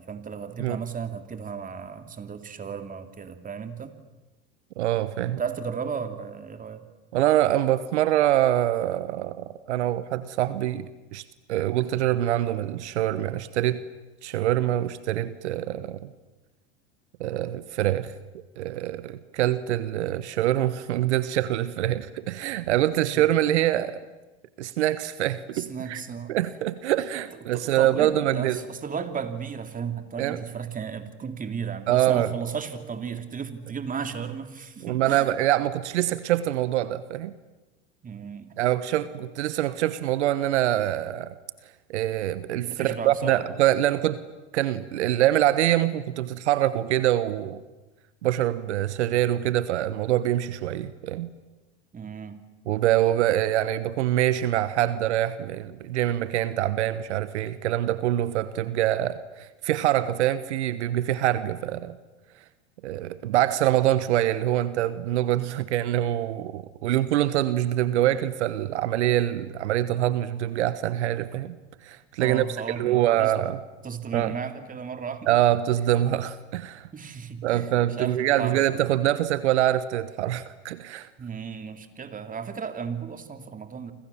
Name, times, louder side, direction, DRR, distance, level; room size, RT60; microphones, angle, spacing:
voice 1, 0.0-3.9 5.2-6.8 25.5-26.3 27.5-35.3 38.0-38.5 42.7-43.4 51.9-52.4 72.2-73.3 73.8-75.4 76.9-78.7 81.2-83.9, right 6 dB, 25° right, 8 dB, 3.2 m, -34 dB
voice 2, 4.8-5.4 7.1-10.9 11.1-11.2 11.5-13.8 14.2-16.1 17.2-18.1 18.6-24.0 24.6-26.0 26.3-28.6 30.2-30.4 31.9-32.3 34.8-37.3 38.6-41.3 41.9-44.2 44.5-47.6 48.2-51.3 52.7-61.9 62.8-71.6 71.8-72.5 72.8-73.6 74.1-74.3 75.3-76.9 77.4-81.1, right 13 dB, 75° right, 14 dB, 1.3 m, -25 dB
29.0 x 26.0 x 7.2 m, 1.1 s
hypercardioid pair, 95°, 34 cm